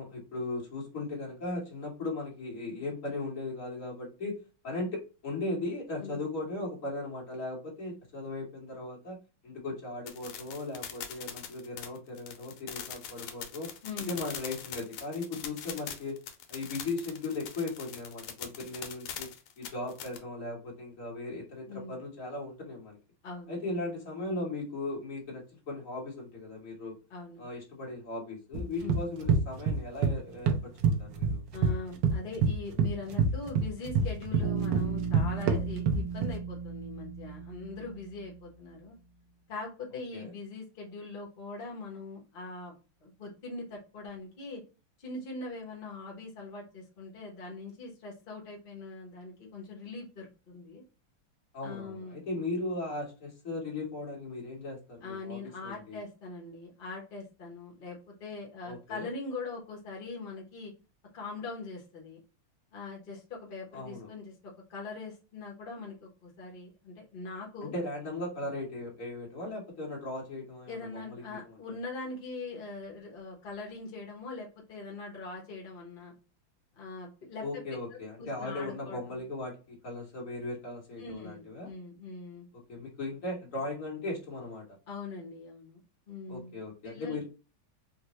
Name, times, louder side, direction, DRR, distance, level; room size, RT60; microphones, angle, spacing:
voice 1, 0.0-4.4 4.6-9.2 9.4-13.7 14.1-16.2 16.5-19.3 19.6-23.0 23.5-27.0 27.4-31.4 40.1-40.3 51.5-56.0 58.6-59.1 63.7-64.1 67.6-71.8 77.4-81.7 82.7-84.7 86.3-87.2, left 2 dB, 40° left, -2 dB, 1.4 m, -37 dB
sound 1, 10.1-20.2, left 8 dB, 85° left, 1.5 m, -42 dB
voice 2, 13.8-14.1 21.7-22.0 23.2-23.6 27.1-27.5 28.8-29.0 31.5-38.9 39.5-42.7 43.0-44.6 45.0-50.8 51.6-52.2 55.0-60.7 61.1-62.2 62.7-67.7 70.7-76.1 76.8-77.6 78.2-79.3 81.0-82.5 84.9-85.8 86.1-86.5 86.8-87.2, left 3 dB, 60° left, -1 dB, 0.5 m, -42 dB
sound 2, 28.5-30.1 30.5-31.7 32.0-36.3, right 4 dB, 75° right, 1.1 m, -26 dB
Bass guitar, 34.4-38.5, right 6 dB, 90° right, 1.6 m, -36 dB
4.0 x 2.1 x 2.8 m, 0.32 s
omnidirectional pair, 2.4 m